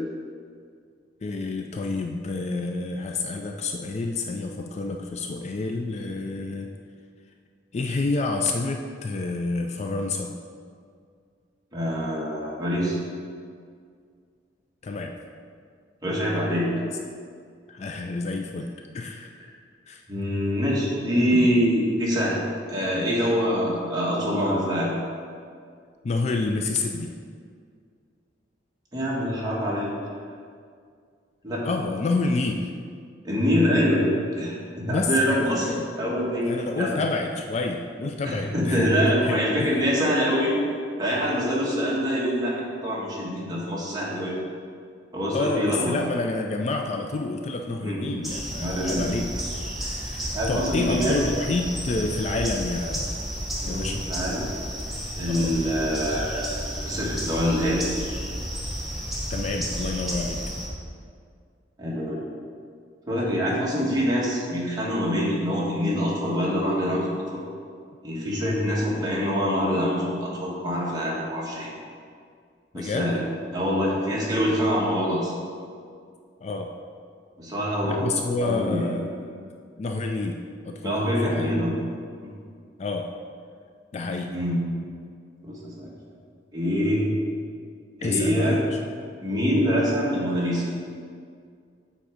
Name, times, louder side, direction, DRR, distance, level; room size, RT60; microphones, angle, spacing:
voice 1, 1.2-6.7 7.7-10.3 14.8-15.2 16.8-17.0 17.7-18.7 18.9-19.3 19.9-20.0 26.0-27.2 31.6-32.7 34.9-35.8 36.5-38.9 39.2-39.7 45.3-49.3 49.8-53.1 53.7-54.1 55.4-55.6 59.3-60.4 72.7-73.1 76.4-76.7 77.8-79.5 79.8-80.4 80.7-81.5 82.8-83.1 83.9-84.4 88.0-88.7, left 3 dB, 35° left, 4 dB, 0.3 m, -29 dB
voice 2, 11.7-13.0 16.0-16.7 20.1-22.4 22.7-24.9 28.9-29.9 31.4-31.6 33.2-34.1 34.3-35.7 36.0-36.5 36.8-37.0 38.2-40.5 41.0-44.3 45.1-45.9 47.8-48.0 48.6-49.0 50.3-51.2 53.6-54.4 55.2-56.5 56.8-57.9 61.8-62.2 63.1-67.4 68.0-71.7 72.7-73.2 73.5-75.3 77.4-78.1 78.4-78.9 80.8-81.7 82.2-82.3 84.3-84.6 85.4-85.9 86.5-87.0 88.0-88.6 89.2-90.7, equal, 20° right, -6 dB, 1.5 m, -25 dB
sound 1, 48.2-60.7, right 1 dB, ahead, 1.0 m, -32 dB
7.7 x 3.6 x 5.0 m, 2.2 s
head